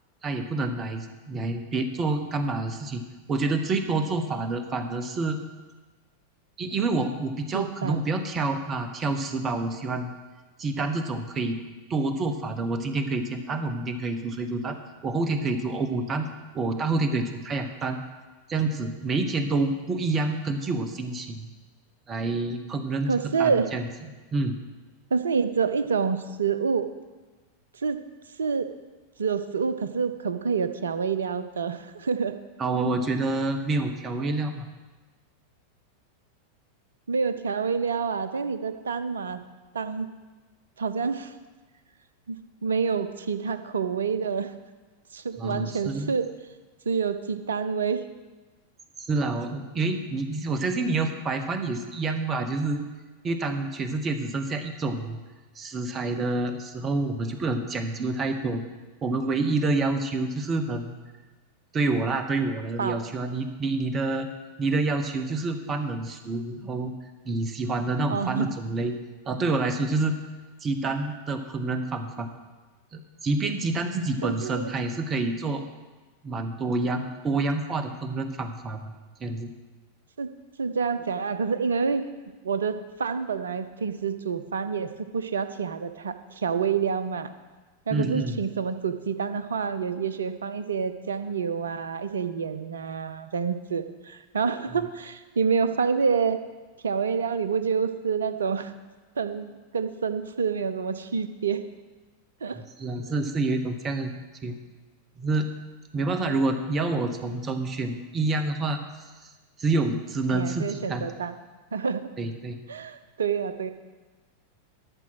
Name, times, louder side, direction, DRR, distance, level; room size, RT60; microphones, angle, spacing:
voice 1, 0.2-3.0 3.3-5.4 6.6-10.1 10.6-11.6 11.9-14.8 15.0-16.3 16.5-18.0 18.5-21.5 22.1-23.1 23.4-23.9 24.3-24.6 32.6-34.7 45.4-46.1 49.0-52.8 53.2-55.2 55.6-58.6 59.0-61.0 61.7-64.3 64.6-66.9 67.2-69.0 69.3-70.1 70.6-72.3 72.9-75.6 76.2-78.9 79.2-79.5 87.9-88.4 102.8-104.1 104.4-104.6 105.2-105.5 105.9-108.8 109.2-109.3 109.6-111.0 112.2-112.6, right 3 dB, 25° right, 8 dB, 1.1 m, -28 dB
voice 2, 7.5-8.0 23.0-23.7 25.1-26.9 27.8-28.0 28.4-28.7 29.2-32.3 37.1-39.4 39.7-40.1 40.8-41.3 42.3-44.5 45.1-46.3 46.8-48.0 62.8-63.0 68.1-68.5 74.2-74.7 80.2-80.3 80.6-82.0 82.4-87.3 87.9-96.4 96.8-98.7 99.2-99.5 99.7-101.6 102.4-102.6 110.3-111.3 111.7-112.0 112.7-113.7, right 6 dB, 70° right, 11 dB, 0.7 m, -27 dB
12.5 x 6.1 x 6.1 m, 1.3 s
figure-of-eight pair, 90°, 0 cm